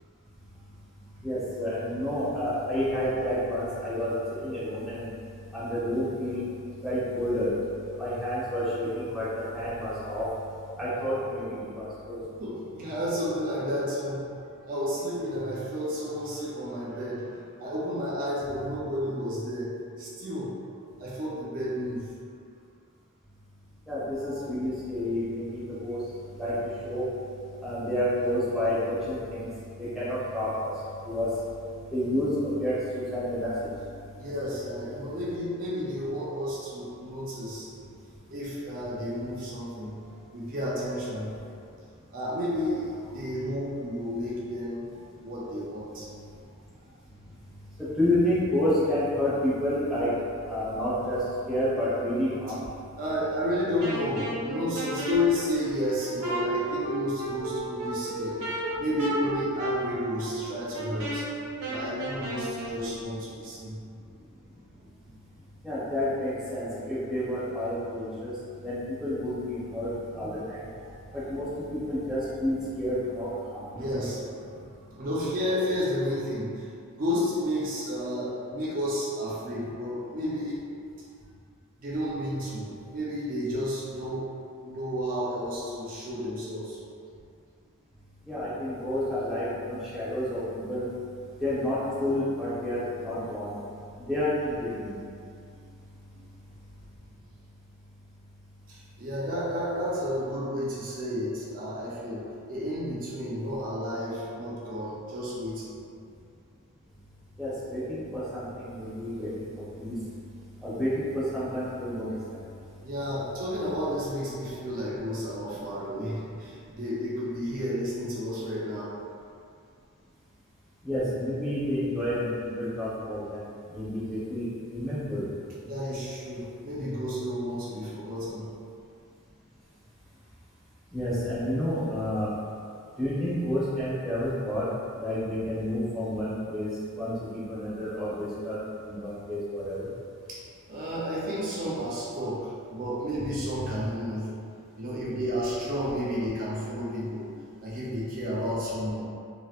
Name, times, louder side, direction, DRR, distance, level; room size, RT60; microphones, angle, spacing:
voice 1, 1.2-4.1 4.4-5.1 5.5-6.4 6.8-7.5 8.0-10.3 10.8-12.2 23.9-26.0 26.4-27.1 27.6-29.5 29.8-30.7 31.0-31.3 31.9-33.5 47.8-50.1 50.4-52.6 65.6-70.7 71.1-73.7 88.2-90.9 91.4-93.5 94.0-94.9 107.4-109.4 109.8-110.0 110.6-112.4 120.8-125.2 130.9-132.3 133.0-134.7 135.0-136.7 137.0-138.6 138.8-139.9, left 1 dB, ahead, -13 dB, 1.0 m, -30 dB
voice 2, 12.4-14.3 14.7-20.5 21.0-22.1 24.3-24.4 34.2-37.7 38.3-41.3 42.1-46.1 53.0-61.3 61.7-63.8 70.1-70.3 72.2-72.3 73.7-80.7 81.8-84.3 84.6-86.8 98.7-105.7 112.8-118.9 125.6-128.5 140.3-140.4 140.7-144.3 144.8-147.3 147.6-149.0, equal, 40° right, -7 dB, 0.5 m, -32 dB
Wind instrument woodwind instrument, 53.8-62.8, right 1 dB, 75° right, 1.1 m, -33 dB
3.0 x 2.9 x 2.4 m, 2.4 s
head